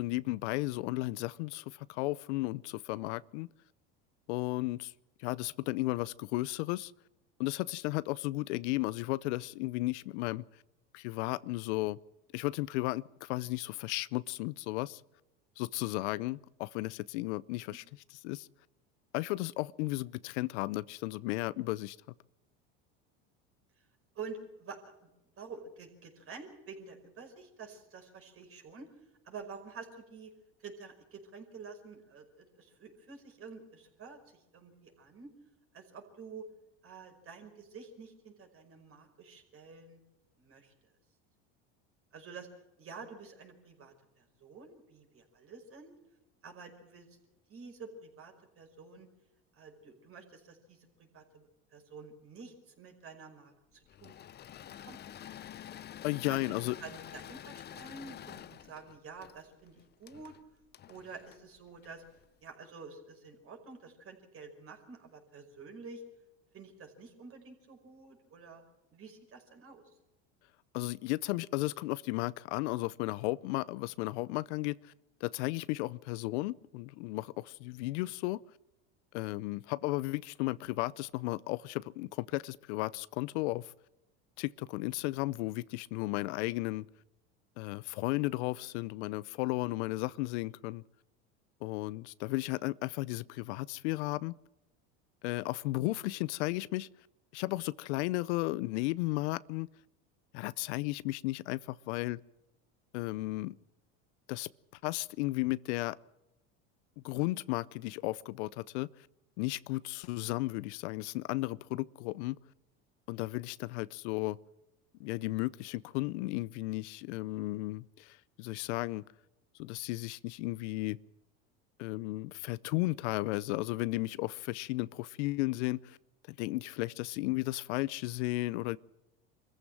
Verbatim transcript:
nebenbei so Online-Sachen zu verkaufen und zu vermarkten. Und ja, das wird dann irgendwann was Größeres. Und das hat sich dann halt auch so gut ergeben. Also, ich wollte das irgendwie nicht mit meinem Privaten so ich wollte den Privaten quasi nicht so verschmutzen mit sowas sozusagen, auch wenn das jetzt irgendwo nicht was Schlechtes ist. Aber ich wollte das auch irgendwie so getrennt haben, damit ich dann so mehr Übersicht habe. Und wa warum ge getrennt wegen der Übersicht, das das verstehe ich schon. Aber warum hast du die geter getrennt gelassen? Äh, es füh fühlt sich irgend es hört sich irgendwie an, als ob du, äh, dein Gesicht nicht hinter deine Marke stellen möchtest. Also, das ja, du bist eine private Person, wie wir alle sind, aber du willst diese private Person äh, du du möchtest, dass diese private Person nichts mit deiner Marke zu tun hat. Kommt das so? Äh, jein, Bist also du damit einverstanden und sagen: „Ja, das finde ich gut“, oder ist es so, dass: „Ja, also, es ist in Ordnung, das könnte Geld machen, aber persönlich finde ich das nicht unbedingt so gut“, oder wie sieht das denn aus? Also, jetzt habe ich also, es kommt auf die Marke an, also, auf meine Hauptmar was meine Hauptmarke angeht, da zeige ich mich auch in Person und und mache auch so die Videos so, ähm, habe aber wirklich nur mein privates noch mal auch ich habe 'n komplettes privates Konto auf TikTok und Instagram, wo wirklich nur meine eigenen, äh, Freunde drauf sind und meine Follower nur meine Sachen sehen können. Und da will ich halt ei einfach diese Privatsphäre haben. Äh, aufm Beruflichen zeige ich mich. Ich habe auch so kleinere Nebenmarken, ja, da zeige ich mich nicht einfach, weil, ähm, das passt irgendwie mit der Grundmarke, die ich aufgebaut hatte, nicht gut zusammen, würde ich sagen. Das sind andere Produktgruppen und da will ich dann halt so, ja, die möglichen Kunden irgendwie nicht, ähm, wie soll ich sagen, so dass die sich nicht irgendwie, ähm, vertun teilweise. Also, wenn die mich auf verschiedenen Profilen sehen, dann denken die vielleicht, dass sie irgendwie das Falsche sehen oder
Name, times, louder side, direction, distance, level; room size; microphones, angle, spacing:
voice 1, 0.0-3.5 4.3-4.9 5.2-6.9 7.4-10.4 10.9-12.0 12.3-15.0 15.6-18.5 19.1-22.0 56.0-56.8 70.7-74.9 75.2-78.4 79.1-83.7 84.4-86.9 87.6-90.8 91.6-94.3 95.2-96.9 97.3-99.7 100.3-102.2 102.9-103.6 104.3-104.5 104.8-106.0 107.0-108.9 109.4-112.4 113.1-114.4 115.0-119.0 119.6-121.0 121.8-126.0 126.3-128.8, left 20 dB, 75° left, 0.7 m, -34 dB
voice 2, 24.2-25.1 25.4-28.9 29.2-30.3 30.6-35.3 35.7-36.5 36.8-40.0 40.4-40.7 42.1-42.5 42.8-45.9 46.4-47.1 47.5-49.1 49.6-50.9 51.1-54.1 54.9-55.0 56.3-56.5 56.8-60.3 60.9-62.0 62.4-66.0 66.5-68.6 68.9-69.8, right 4 dB, 40° right, 5.3 m, -49 dB
Engine / Mechanisms, 53.9-62.3, left 10 dB, 30° left, 0.6 m, -49 dB
24.5 x 14.5 x 7.6 m
supercardioid pair, 105°, 35 cm